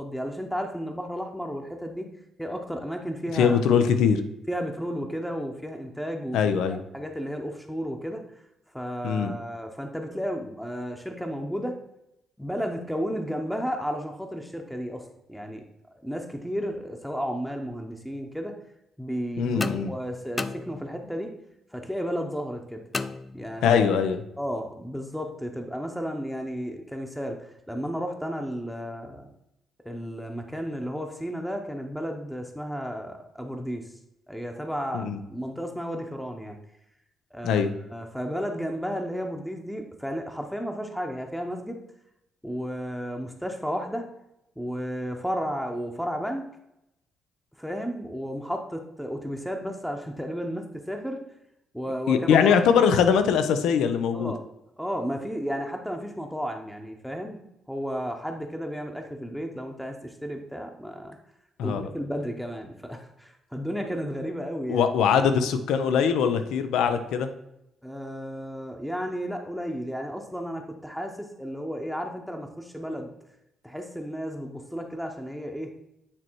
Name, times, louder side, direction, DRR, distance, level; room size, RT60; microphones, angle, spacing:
voice 1, 0.0-2.1 2.4-3.6 4.5-6.4 6.7-8.2 8.7-11.8 12.4-15.6 16.0-18.5 19.0-21.3 21.7-22.8 23.3-23.8 24.4-27.4 27.7-29.3 29.8-33.9 34.3-36.6 37.3-37.6 37.9-41.8 42.4-44.0 44.6-46.4 47.6-51.2 51.7-52.6 54.1-54.4 54.8-57.4 57.7-61.2 61.6-64.8 67.8-73.1 73.6-75.7, equal, ahead, 3 dB, 0.8 m, -33 dB
voice 2, 3.3-4.2 6.3-6.8 9.0-9.3 19.4-19.9 23.6-24.2 34.9-35.2 37.4-37.7 52.1-54.3 61.6-61.9 64.7-67.3, left 7 dB, 85° left, 9 dB, 0.6 m, -22 dB
sound 1, 19.6-21.2 22.9-23.9, left 3 dB, 25° left, 0.4 m, -35 dB
8.7 x 3.2 x 4.5 m, 0.84 s
cardioid pair, 90°, 0 cm